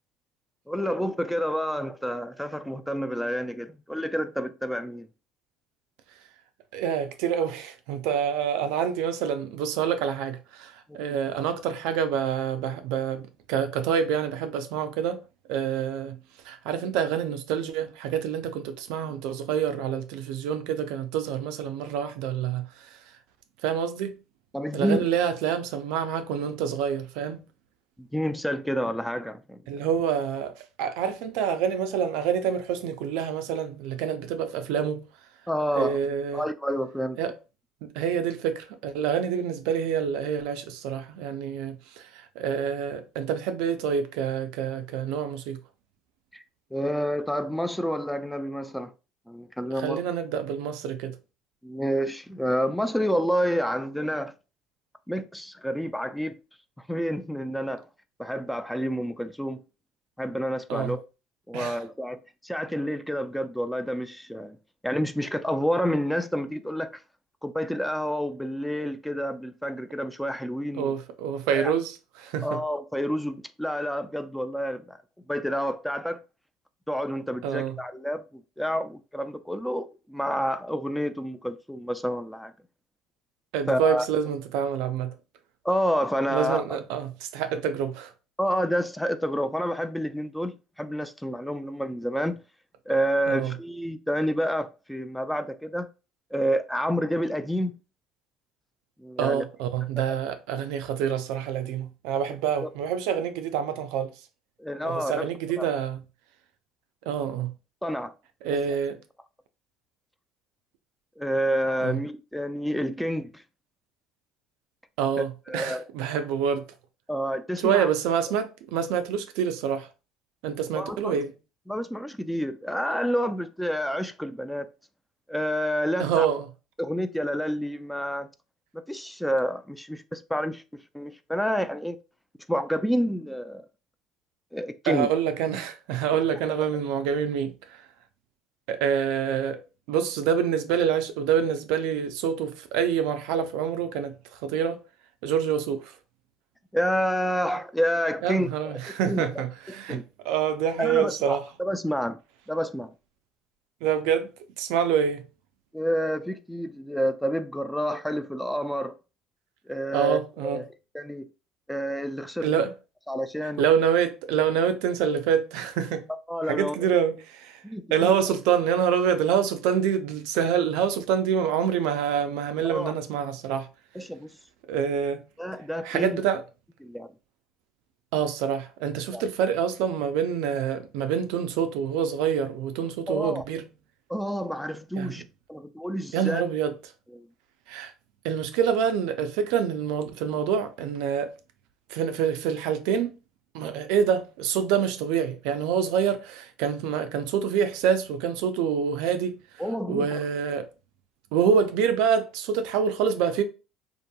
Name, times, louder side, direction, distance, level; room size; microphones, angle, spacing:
voice 1, 0.7-5.1 11.0-11.2 24.5-25.1 28.0-29.9 35.5-36.0 36.3-37.2 46.3-46.4 46.7-48.9 49.3-50.0 51.6-54.3 55.1-56.3 56.9-57.9 58.2-59.6 60.2-61.0 61.5-64.6 64.8-67.0 67.4-70.9 71.5-71.7 72.4-75.0 75.3-76.2 76.9-82.5 83.7-84.1 85.6-86.6 88.4-92.4 92.9-95.9 96.3-97.7 99.0-99.4 102.6-102.7 104.6-105.2 105.6-105.7 107.8-108.1 108.5-108.6 111.2-113.4 115.5-115.8 117.1-117.9 120.7-121.1 121.7-124.7 125.3-126.3 126.8-128.3 128.9-130.6 130.9-132.0 132.5-133.6 134.5-135.1 136.1-136.2 146.7-148.7 149.1-149.2 149.7-150.0 150.8-152.2 152.5-152.9 155.7-158.9 159.7-160.7 160.9-161.2 161.7-162.5 163.1-163.7 166.3-166.9 167.6-168.2 172.6-172.9 173.9-174.3 175.4-176.2 176.8-177.1 179.1-179.2 183.1-183.4 184.1-185.2 185.5-186.4 187.1-187.3 199.6-200.1, equal, 5° left, 0.3 m, -29 dB
voice 2, 6.7-15.2 15.5-16.2 16.5-22.9 23.6-24.2 24.7-27.4 29.7-30.5 30.8-35.0 35.7-36.4 37.2-37.3 37.8-45.6 49.7-51.2 60.7-61.0 61.5-61.8 70.8-72.6 77.4-77.8 83.5-85.1 86.3-88.1 93.3-93.5 99.2-104.1 104.8-106.0 107.1-107.5 108.4-109.0 111.8-112.0 115.0-116.6 117.6-119.9 120.4-121.3 126.0-126.5 134.9-137.5 138.7-139.6 139.9-144.8 145.2-145.9 148.2-151.4 153.8-154.3 154.6-155.2 159.9-160.6 162.4-162.7 163.6-166.0 166.5-167.6 167.9-173.7 174.7-175.2 175.8-176.4 178.1-183.6 185.0-185.2 186.1-186.7 187.7-187.9 188.2-191.3 191.9-193.1 193.5-199.4 199.9-200.7 201.3-203.4, right 8 dB, 80° right, 0.3 m, -26 dB
2.8 x 2.5 x 2.2 m
supercardioid pair, 80°, 0 cm